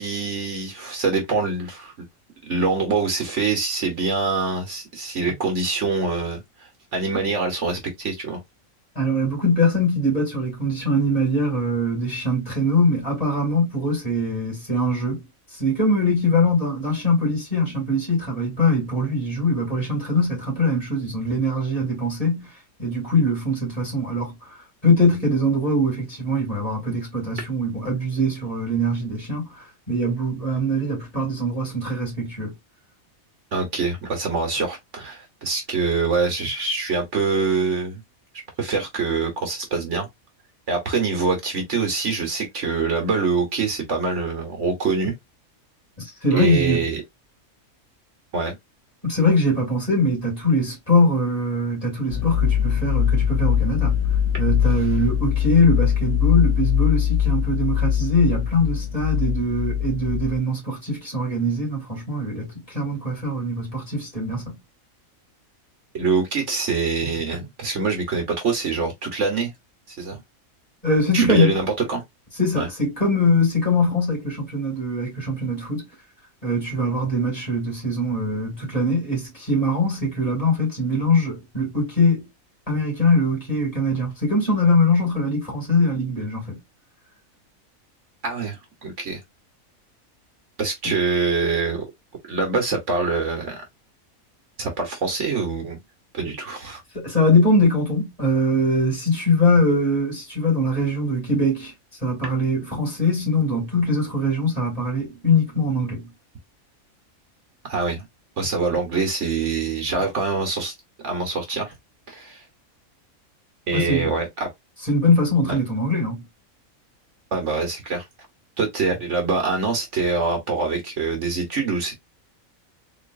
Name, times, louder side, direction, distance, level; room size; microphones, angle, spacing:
voice 1, 0.0-1.9 2.4-8.4 33.5-38.0 38.6-40.1 40.7-45.2 46.3-47.0 48.3-48.6 65.9-69.5 70.0-70.2 71.1-72.0 72.6-72.7 88.2-89.2 90.6-91.9 92.3-93.6 94.6-95.8 96.1-96.8 107.6-108.0 108.4-110.7 111.0-111.7 112.1-112.4 113.7-114.5 115.5-115.6 117.3-118.1 118.6-121.9, right 4 dB, 60° right, 1.4 m, -24 dB
voice 2, 8.9-15.2 15.5-22.5 22.8-32.5 46.0-46.8 49.0-54.0 54.4-64.6 70.8-71.6 72.4-75.9 76.4-82.3 82.7-86.6 90.8-91.0 96.9-101.7 102.0-106.1 113.7-114.2 114.9-116.2, left 1 dB, 25° left, 2.6 m, -22 dB
sound 1, 52.1-60.4, left 9 dB, 60° left, 0.9 m, -22 dB
4.0 x 2.9 x 2.5 m
omnidirectional pair, 1.5 m